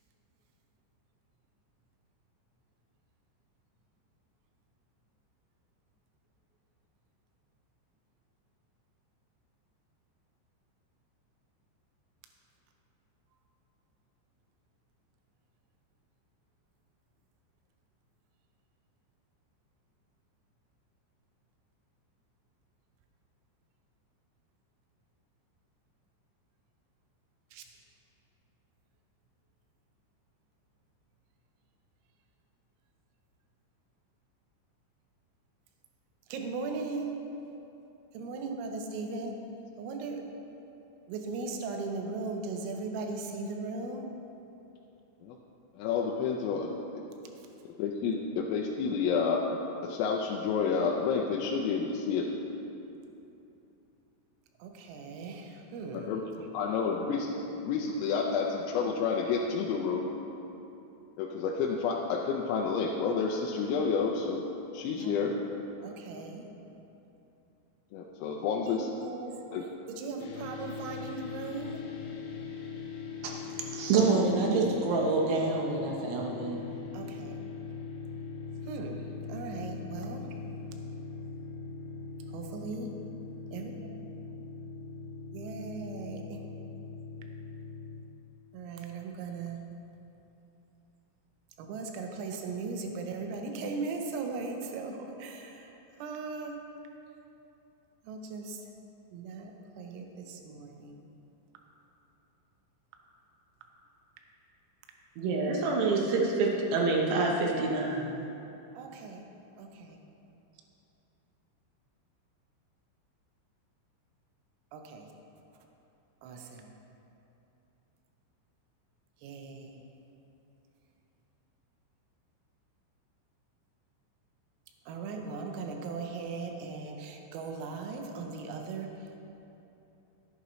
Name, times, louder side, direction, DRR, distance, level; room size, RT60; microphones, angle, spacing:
voice 1, 36.3-37.3 38.1-39.5 39.8-40.4 41.1-44.1 54.6-56.5 57.3-57.5 64.9-65.3 65.8-66.5 68.7-69.4 69.9-71.9 76.9-77.4 78.6-80.4 82.3-83.0 83.5-83.9 85.3-86.5 88.5-89.6 91.6-96.6 98.1-98.7 99.1-101.1 108.8-109.3 109.6-110.0 114.7-115.1 116.2-116.7 119.2-119.8 124.9-129.2, right 4 dB, 90° right, 3 dB, 3.6 m, -38 dB
voice 2, 45.8-46.8 47.8-49.4 49.8-52.3 56.1-56.2 56.5-57.3 57.6-60.2 61.2-64.4 64.7-65.3 67.9-68.9 69.5-69.6, left 5 dB, 85° left, -1 dB, 3.4 m, -29 dB
sound 1, 70.2-88.0, left 5 dB, 65° left, 4.3 m, -41 dB
voice 3, 73.2-76.6 105.2-108.1, right 3 dB, 75° right, -1 dB, 2.7 m, -27 dB
15.0 x 10.5 x 3.2 m, 2.9 s
omnidirectional pair, 5.8 m